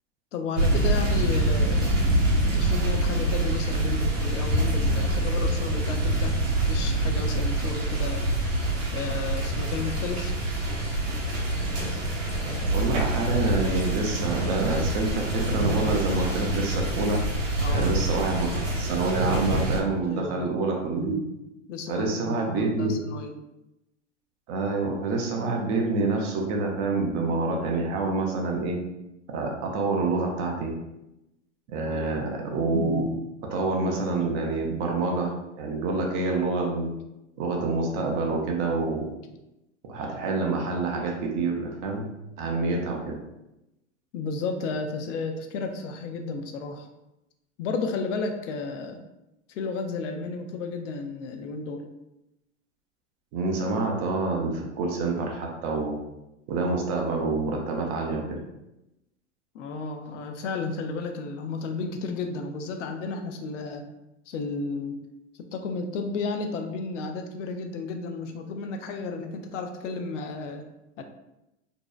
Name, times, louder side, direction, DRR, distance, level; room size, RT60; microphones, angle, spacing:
voice 1, 0.3-8.3 8.9-10.3 17.6-18.3 20.0-20.5 21.7-23.3 31.9-32.3 44.1-46.9 47.6-49.0 49.5-51.9 59.5-63.9 64.3-65.0 65.4-70.7 71.0-71.1, left 4 dB, 75° left, 5 dB, 0.5 m, -33 dB
sound 1, 0.6-19.8, right 1 dB, 90° right, 0.7 m, -25 dB
voice 2, 12.7-17.2 17.7-21.2 21.9-23.0 24.5-28.8 29.3-30.8 31.7-36.9 37.4-39.1 39.9-42.1 42.4-43.2 53.3-56.0 56.5-58.4, right 3 dB, 35° right, 0 dB, 0.4 m, -27 dB
2.6 x 2.1 x 2.3 m, 0.91 s
hypercardioid pair, 115°, 37 cm